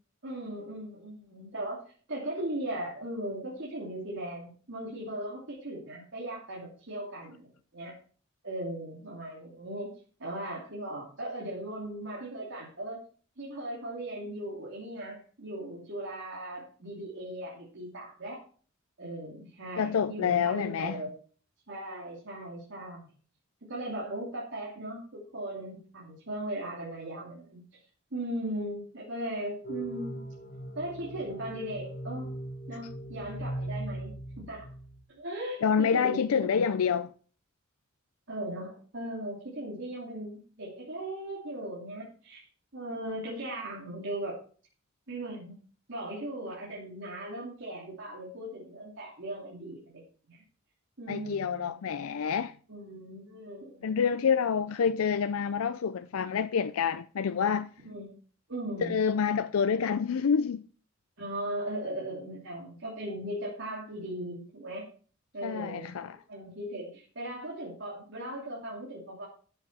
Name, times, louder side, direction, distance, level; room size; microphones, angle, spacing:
voice 1, 0.2-8.0 8.4-9.9 10.2-13.0 13.4-18.4 19.0-21.1 21.7-23.1 23.7-27.8 28.1-30.2 30.7-32.3 32.7-34.7 35.1-36.2 36.5-36.8 38.3-42.5 42.7-44.4 45.1-45.6 45.9-50.0 50.3-50.4 51.0-51.8 52.7-54.0 57.8-58.2 58.5-58.9 61.2-64.9 65.3-65.9 66.3-69.3, right 1 dB, 60° right, 3.0 m, -38 dB
voice 2, 19.8-21.0 35.6-37.1 51.1-52.5 53.8-57.7 58.8-60.7 65.4-66.2, left 6 dB, 85° left, 0.4 m, -27 dB
sound 1, 29.6-35.0, right 1 dB, 45° left, 2.0 m, -39 dB
13.0 x 7.6 x 4.3 m
head